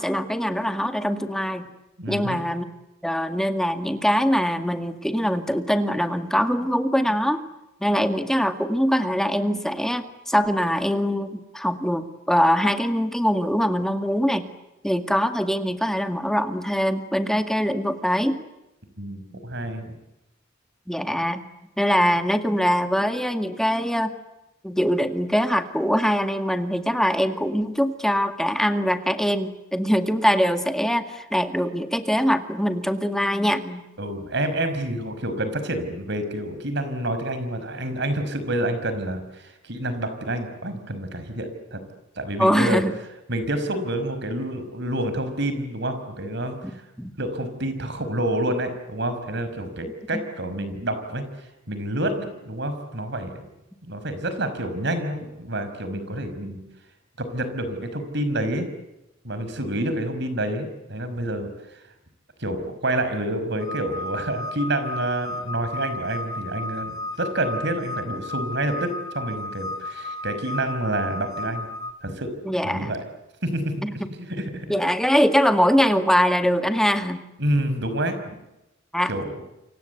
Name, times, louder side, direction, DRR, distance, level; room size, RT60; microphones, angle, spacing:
voice 1, 0.0-1.6 2.1-2.7 3.0-7.5 7.8-14.5 14.8-18.4 19.3-19.4 20.9-21.4 21.8-24.1 24.6-33.9 42.4-42.9 46.6-46.7 47.0-47.1 50.1-50.2 72.5-72.9 73.8-73.9 74.7-77.2 78.9-79.1, equal, 5° left, 7 dB, 2.0 m, -23 dB
voice 2, 2.0-2.4 19.0-19.9 34.0-41.8 42.2-42.8 43.3-46.8 47.2-53.4 53.8-56.6 57.2-58.7 59.2-61.8 62.4-71.7 72.0-72.3 72.6-73.0 73.4-73.7 74.2-74.7 77.4-78.4 79.1-79.4, right 1 dB, 60° right, 9 dB, 5.5 m, -28 dB
sound 1, 63.6-71.9, left 2 dB, 20° left, 2.8 m, -33 dB
29.5 x 25.0 x 8.2 m, 0.94 s
head